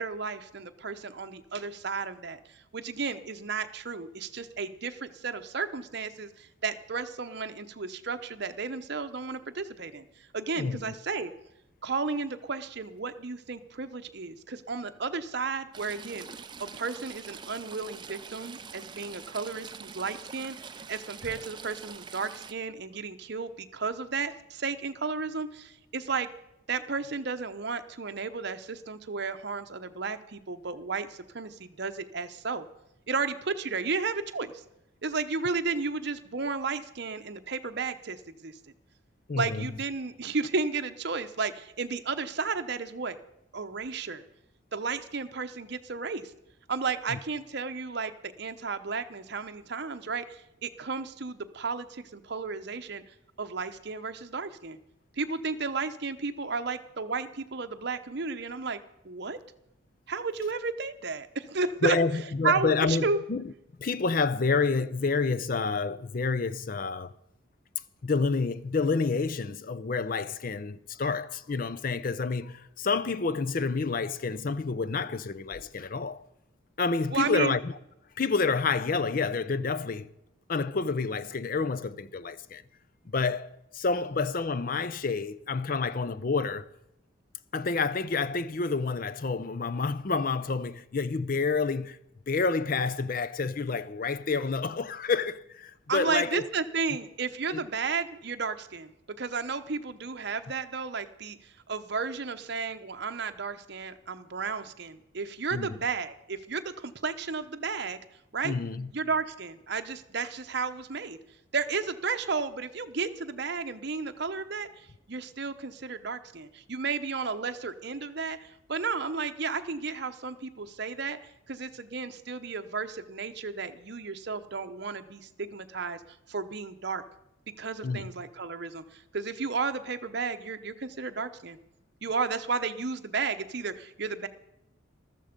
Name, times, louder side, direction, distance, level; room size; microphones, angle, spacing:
voice 1, 0.0-11.3 11.8-16.3 16.6-26.3 26.7-32.7 33.1-34.6 35.0-38.6 39.4-43.2 43.5-44.2 44.7-46.3 46.7-53.0 53.4-54.8 55.2-59.4 60.1-62.0 62.4-63.2 77.1-77.6 95.9-108.0 108.3-108.6 108.9-111.2 111.5-126.0 126.3-127.0 127.6-131.6 132.0-134.3, right 4 dB, 55° right, 0.8 m, -33 dB
Stream / Trickle dribble, 15.7-22.5, right 5 dB, 20° right, 0.5 m, -45 dB
voice 2, 39.3-39.7 47.1-47.2 61.8-63.4 63.8-67.1 68.0-76.2 76.8-77.7 78.2-80.1 80.5-82.6 83.1-86.7 87.5-92.0 92.3-96.4 97.5-97.6 105.5-105.7 108.4-108.9 127.8-128.1, left 4 dB, 40° left, 0.5 m, -29 dB
14.0 x 13.0 x 5.2 m
head